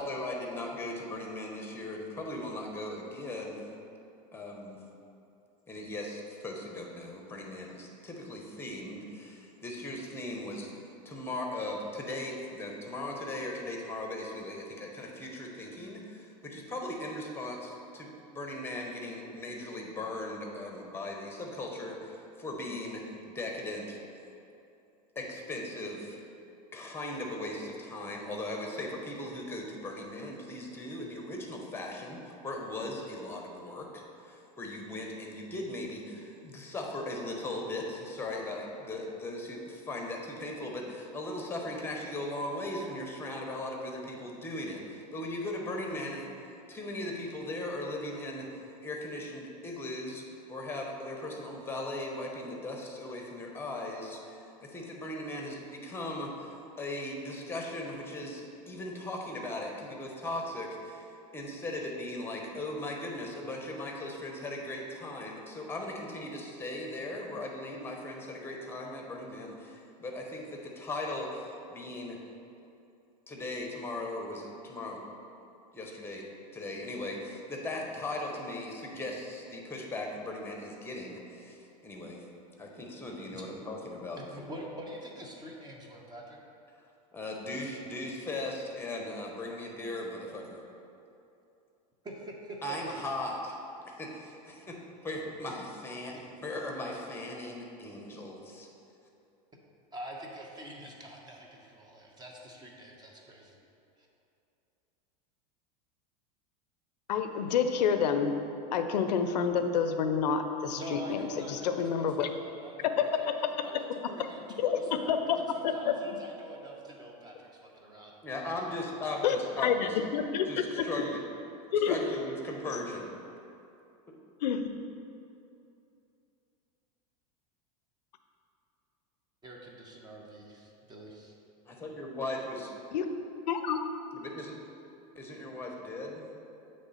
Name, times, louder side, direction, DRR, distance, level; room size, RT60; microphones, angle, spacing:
voice 1, 0.0-3.7 4.3-4.8 5.7-24.0 25.1-26.2 26.7-50.2 50.5-54.4 54.7-72.2 73.3-75.0 75.7-76.2 76.5-82.2 82.6-84.2 87.1-90.6 92.6-93.6 93.8-94.7 95.0-96.1 96.4-98.7 118.2-119.9 120.4-121.2 121.8-123.0 131.6-132.7 134.1-134.6 135.1-136.2, left 1 dB, 10° left, 0 dB, 0.9 m, -38 dB
voice 2, 84.2-86.4 92.0-93.1 95.2-95.5 96.1-96.2 99.9-103.6 104.0-104.1 110.8-113.3 113.6-115.1 115.5-118.1 118.9-119.0 129.4-131.3, right 1 dB, 20° right, -1 dB, 0.9 m, -46 dB
voice 3, 107.1-108.4 108.7-112.3 113.0-113.3 114.6-115.4 115.6-115.9 119.2-119.4 119.6-120.9 121.7-121.9 124.4-124.7 132.9-133.1 133.5-133.9, left 7 dB, 90° left, 8 dB, 0.5 m, -28 dB
8.0 x 3.2 x 4.1 m, 2.7 s
supercardioid pair, 115°, 21 cm